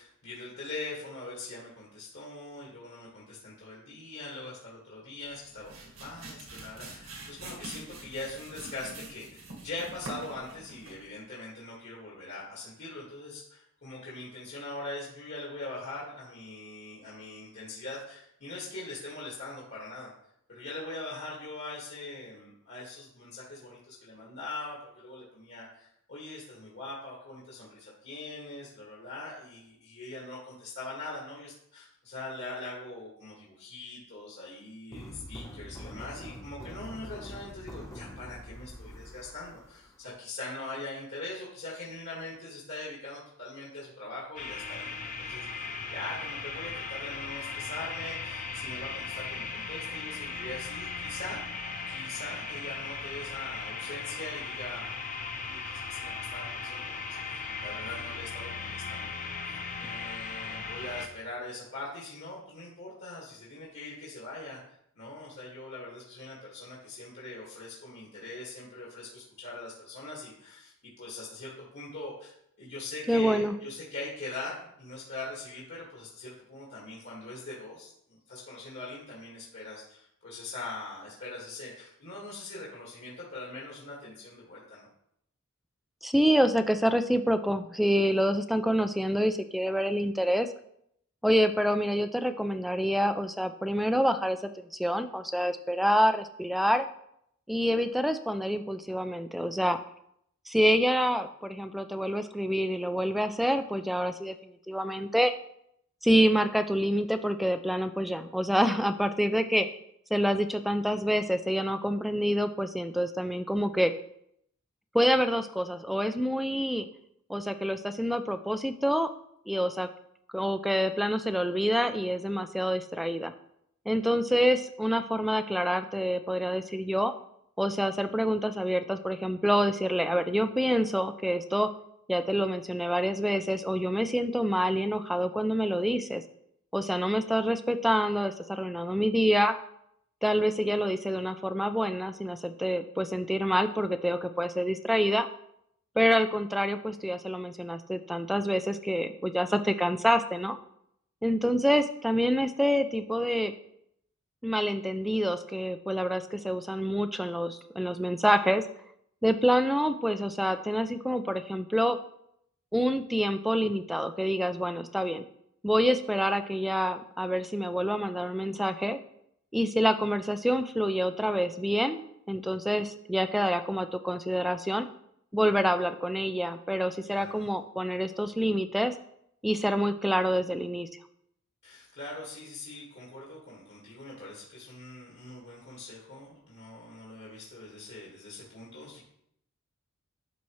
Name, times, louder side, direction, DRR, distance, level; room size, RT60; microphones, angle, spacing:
voice 1, 0.0-5.7 6.0-20.1 20.5-51.4 51.9-55.0 55.3-57.0 57.2-64.6 65.0-84.9 177.1-177.4 181.6-189.0, left 2 dB, 60° left, -5 dB, 1.9 m, -42 dB
sound 1, 5.3-11.1, right 2 dB, 70° right, 1.8 m, -45 dB
sound 2, 34.9-40.1, equal, 15° left, 0.9 m, -44 dB
sound 3, 44.4-61.1, left 5 dB, 40° left, 0.8 m, -37 dB
voice 2, 73.1-73.5 86.0-90.5 91.2-94.4 94.7-96.9 97.5-99.8 100.5-105.3 106.0-109.7 110.1-113.9 114.9-116.9 117.3-119.1 119.5-119.9 120.3-123.3 123.9-127.1 127.6-131.7 132.1-136.2 136.7-139.5 140.2-145.3 146.0-150.6 151.2-153.5 154.4-158.7 159.2-162.0 162.7-165.2 165.6-169.0 169.5-174.9 175.3-178.9 179.4-180.9, equal, ahead, 10 dB, 0.3 m, -27 dB
12.0 x 4.1 x 3.1 m, 0.73 s
head